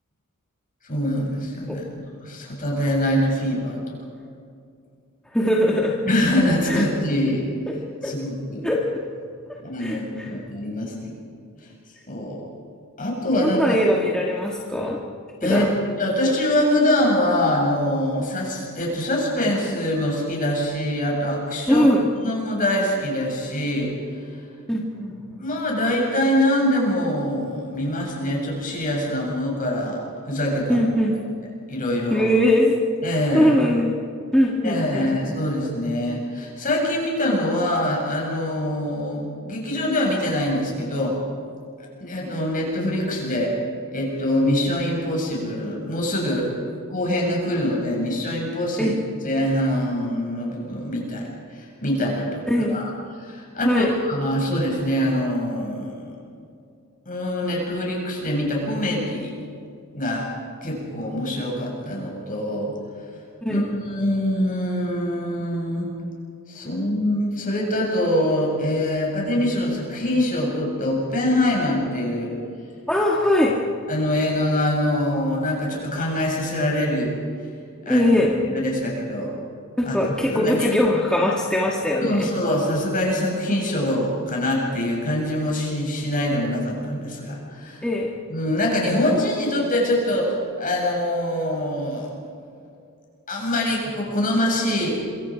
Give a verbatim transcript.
そうなんですよね。サタデーナイトフィーバーとか。懐かしい。すごく、あの、ありますね。そう。あとはどんな映なんか、画見られますか普段？えー私は普段は、あの、サス、えっと、サスペンスも好きだし、あとアクションうん。ものも大好きだし、うんうん。まあ大体何でも見ますね。ちょっとシリアスなものからふざけたものまうんで、いろいうん。ろ。ええ、そうえなんです。うんうえんうん。ええそうですね。最近見たのは、あの、劇場では見てないんですけど、ねあの、ネットフリックスで、えっと、ミッションインポッシブル、もうすぐ後編が来るので、ミッションインポッシブルえ、前半の部分を見たり、見たりとか、え、あとはい。は、そうですね、あの、うん、ネットフリックスで見たコメディが結構面白かったのと、うはい。ーん、そん、それだと、えーアカデミー賞の作品賞を取ったオッペンハイマーっていうあ、はい。あの映画が、あの、なんかちょっと考えさせられる、あの、ええ、あれでしたけど、なんあの、か結構さすがに、物議をかましてましたよね。そうそう、さすがに作品賞かなっていう感じもし、しないでもなかったんですが、ええ、うん、なんか日本人にとってはちょっと、あのあんまりこう好ましい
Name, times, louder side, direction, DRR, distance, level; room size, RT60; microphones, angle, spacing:
voice 1, 0.8-3.9 6.0-7.5 8.0-8.6 9.6-11.1 12.1-12.4 13.0-13.8 15.4-21.9 22.2-23.9 25.4-30.9 31.7-32.2 33.0-33.5 34.6-41.1 42.0-43.5 43.9-46.5 46.9-49.0 49.2-52.4 52.7-52.9 53.2-56.2 57.1-59.3 59.9-60.3 60.6-62.7 63.5-65.9 66.5-72.3 73.9-77.1 77.9-78.1 78.4-79.3 79.8-80.0 80.3-80.7 82.0-87.8 88.3-92.1 93.3-94.9, left 1 dB, 40° left, -1 dB, 7.4 m, -24 dB
voice 2, 5.3-6.0 6.7-6.9 8.0-8.1 8.6-8.9 9.5-10.3 13.4-15.0 15.4-15.7 21.7-22.0 24.7-25.1 30.7-31.2 32.1-32.8 33.3-33.9 34.3-35.1 48.8-49.0 52.5-52.8 53.6-53.9 63.4-63.7 72.9-73.6 77.9-78.4 79.8-82.3 87.8-88.1, left 1 dB, 5° left, -3 dB, 1.8 m, -21 dB
26.5 x 24.5 x 5.1 m, 2.4 s
head